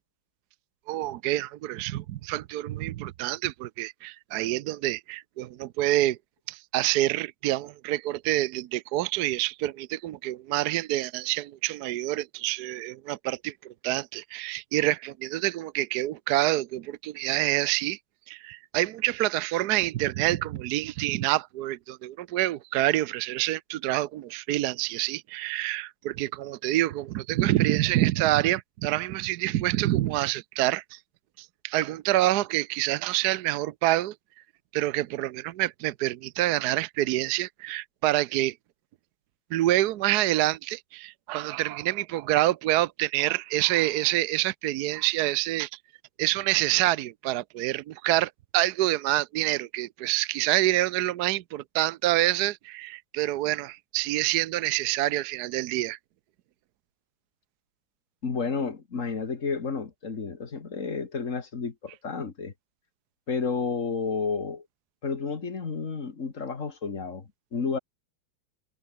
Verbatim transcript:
Oh, ok, no, pero eso es un factor muy importante porque ahí es donde pues, uno puede hacer, digamos, un recorte de, de- de costos y eso permite como que un margen de ganancia mucho mayor, entonces es una parte importante. Y respondiéndote como que qué he buscado, qué oportunidades es así, hay muchas plataformas en internet como LinkedIn, Upwork, donde uno puede buscar y ofrecerse su trabajo como freelance y así porque como te digo, como no tengo experiencia en esta área, ahora mismo estoy dispuesto como a aceptar algún trabajo que quizás no sea el mejor pago, pero que por lo menos me, me permita ganar experiencia para que luego, más adelante, cuando termine mi posgrado, pueda obtener ese, ese, esa experiencia, ese, eso necesario para poder buscar algo de más dinero, que pues quizás el dinero no es lo más importante a veces, pero bueno, sigue siendo necesario al final del día. Bueno, imagínate que, bueno, el dinero siempre termina siendo importante, pero, pero tú no tienes un, un trabajo soñado, un lugar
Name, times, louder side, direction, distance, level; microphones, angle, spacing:
voice 1, 0.9-6.2 6.5-18.0 18.3-31.0 31.4-34.1 34.7-38.5 39.5-45.7 46.2-56.0, right 15 dB, 70° right, 1.0 m, -27 dB
voice 2, 58.2-62.5 63.3-64.7 65.0-67.8, left 5 dB, 40° left, 2.2 m, -31 dB
omnidirectional pair, 2.2 m